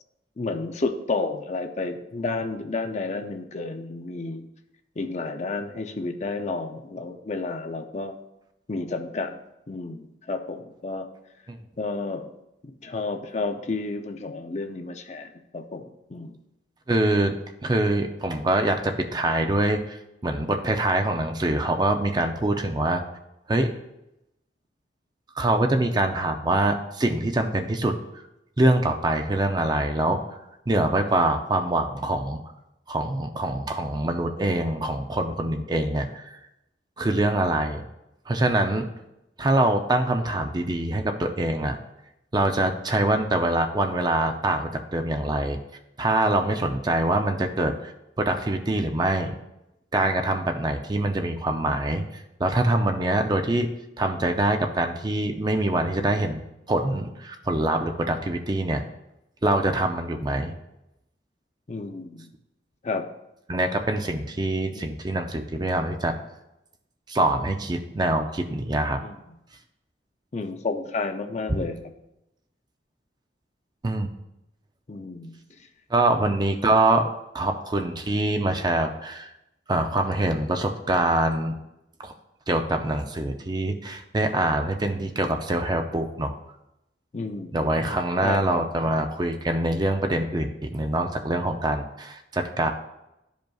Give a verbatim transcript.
เหมือนสุดโต่งอะไรไปด้านด้านใดด้านหนึ่งเกินมีอีกหลายด้านให้ชีวิตได้ลองแล้วเวลาเราก็มีจำกัด อืม ครับผมก็อืมก็ชอบชอบที่คุณชงเอาเรื่องนี้มาแชร์ครับผมอืมคือคือผมก็อยากจะปิดท้ายด้วยเหมือนบทท้ายๆของหนังสือเขาก็มีการพูดถึงว่าเฮ้ย เขาก็จะมีการถามว่าสิ่งที่จำเป็นที่สุดเรื่องต่อไปคือเรื่องอะไรแล้วเหนือไปกว่าความหวังของของของของมนุษย์เองของคนคนหนึ่งเองเนี่ยคือเรื่องอะไรเพราะฉะนั้นถ้าเราตั้งคำถามดีๆให้กับตัวเองอ่ะเราจะใช้วันแต่เวลาวันเวลาต่างไปจากเดิมอย่างไรถ้าเราไม่สนใจว่ามันจะเกิด productivity หรือไม่การกระทำแบบไหนที่มันจะมีความหมาย แล้วถ้าทำวันเนี้ยโดยที่ทำใจได้กับการที่ไม่มีวันที่จะได้เห็นผลผลลัพธ์หรือ productivity เนี่ยเราจะทำมันอยู่ไหมอืมครับอันเนี้ยก็เป็นสิ่งที่สิ่งที่หนังสือที่พยายามที่จะสอนให้คิดแนวคิดนี้อะครับอืมอืมคมคายมากๆเลยครับอืมอืมก็วันนี้ก็ขอบคุณที่มาแชร์เอ่อความเห็นประสบการณ์เกี่ยวกับหนังสือที่ได้อ่านให้เป็นที่เกี่ยวกับ self help book เนอะอืมเดี๋ยวไว้ครั้งหน้าเราได้ครับจะมาคุยกันในเรื่องประเด็นอื่นอีกในนอกจากเรื่องของการจัดการ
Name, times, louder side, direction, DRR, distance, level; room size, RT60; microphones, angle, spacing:
voice 1, 0.4-4.5 5.0-8.1 8.7-9.3 9.7-11.1 11.8-12.3 12.6-16.3 61.7-62.3 62.8-63.0 64.7-64.8 69.0-69.2 70.3-71.8 74.9-75.3 87.1-87.5 88.2-88.6, left 3 dB, 40° left, 7 dB, 0.5 m, -31 dB
voice 2, 16.9-17.3 17.6-23.0 23.5-23.7 25.4-27.9 28.6-30.2 30.7-32.4 32.9-36.4 37.0-37.8 38.3-38.9 39.4-41.8 42.3-45.6 46.0-47.9 48.2-49.3 49.9-53.7 54.0-56.4 56.7-58.8 59.4-60.5 63.5-66.1 67.1-69.0 71.5-71.7 73.8-74.1 75.9-77.0 77.3-79.3 79.7-81.5 82.0-82.1 82.5-86.3 87.5-92.7, right 1 dB, 20° right, 5 dB, 0.5 m, -24 dB
12.0 x 5.2 x 2.3 m, 0.88 s
head